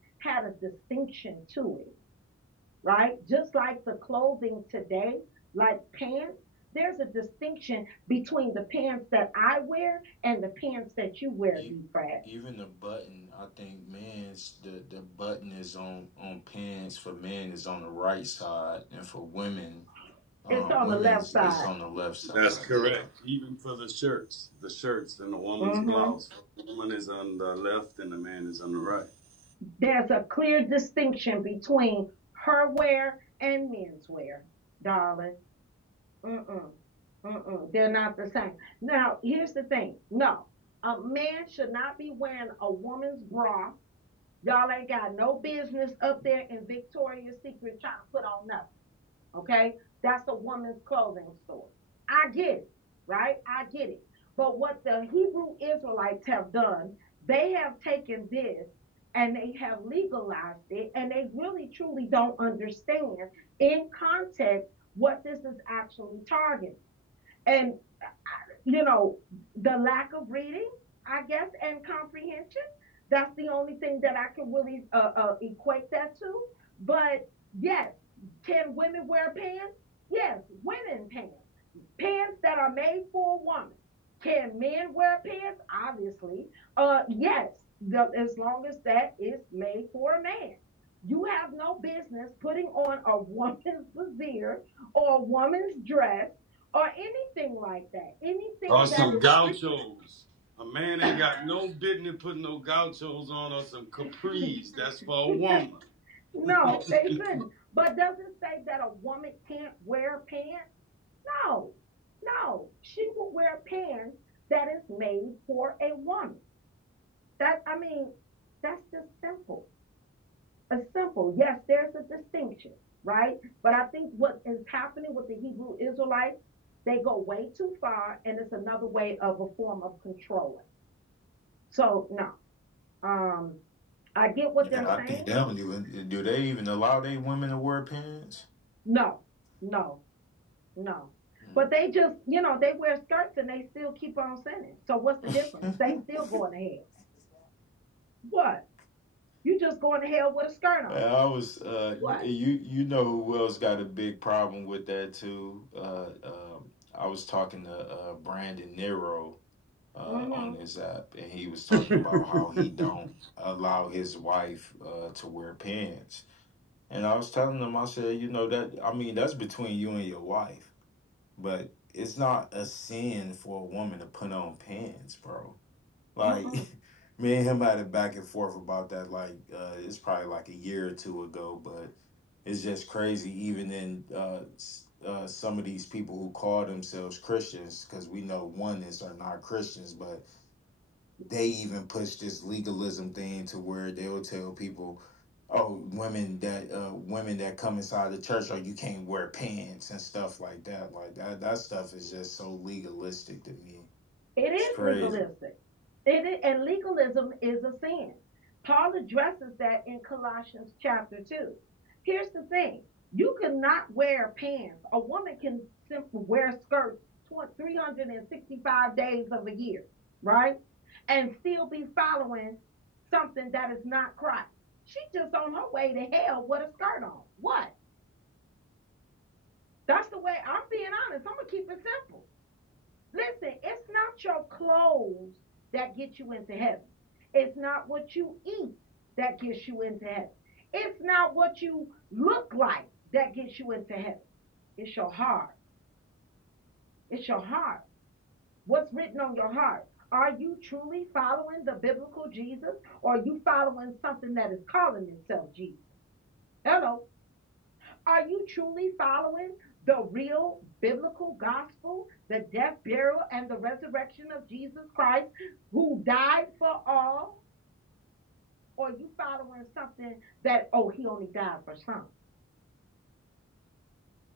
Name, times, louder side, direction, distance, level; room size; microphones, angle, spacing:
voice 1, 0.2-1.8 2.8-5.2 5.5-6.3 6.7-12.2 19.9-20.1 20.5-21.7 25.6-26.2 29.6-32.0 32.3-33.1 33.4-34.4 34.8-35.3 36.2-36.7 37.2-40.4 40.8-43.7 44.4-48.6 49.3-49.7 50.0-51.6 52.1-52.6 53.1-54.0 54.4-56.9 57.2-58.6 59.1-63.3 63.6-64.6 64.9-66.7 67.5-70.7 71.0-72.7 73.1-76.4 76.8-77.2 77.5-77.9 78.2-79.7 80.1-81.3 82.0-83.7 84.2-86.4 86.8-87.5 87.8-90.5 91.0-96.3 96.7-99.5 101.0-101.5 104.0-104.1 104.4-104.6 105.3-105.6 106.1-107.4 107.7-110.6 111.2-111.7 112.2-114.1 114.5-116.4 117.4-118.1 118.6-119.6 120.7-122.5 123.0-123.3 123.6-126.3 126.9-130.6 131.7-132.3 133.0-133.5 134.1-135.2 138.8-139.1 139.6-140.0 140.8-141.1 141.5-146.8 148.3-148.6 149.4-151.0 152.0-152.2 160.1-160.6 176.2-176.6 204.4-205.5 206.1-208.1 208.6-211.5 212.0-212.8 213.1-215.6 215.9-216.9 217.3-219.8 220.2-220.6 221.1-222.5 223.1-224.4 224.9-227.7 229.9-232.2 233.1-235.3 235.7-236.8 237.3-238.7 239.2-240.3 240.7-241.8 242.1-242.8 243.1-244.2 244.8-245.5 247.1-247.8 248.7-249.8 250.1-255.7 256.6-257.0 257.8-259.5 259.8-260.5 260.8-262.0 262.3-267.4 268.8-270.2 270.4-272.0, right 3 dB, 50° right, 1.2 m, -29 dB
voice 2, 12.3-19.8 20.4-22.9 134.8-138.4 141.4-141.6 145.2-146.0 150.9-156.6 156.9-159.3 159.9-163.0 163.4-166.2 166.9-170.6 171.4-171.7 171.9-175.5 176.2-176.7 177.2-181.9 182.5-190.2 191.2-195.1 195.5-203.8 204.8-205.1, left 2 dB, 35° left, 0.6 m, -33 dB
voice 3, 22.3-26.4 26.7-29.1 98.7-100.2 100.6-105.7 106.6-106.8 107.1-107.2 161.7-162.9, right 3 dB, 90° right, 0.7 m, -29 dB
3.6 x 2.4 x 2.6 m
head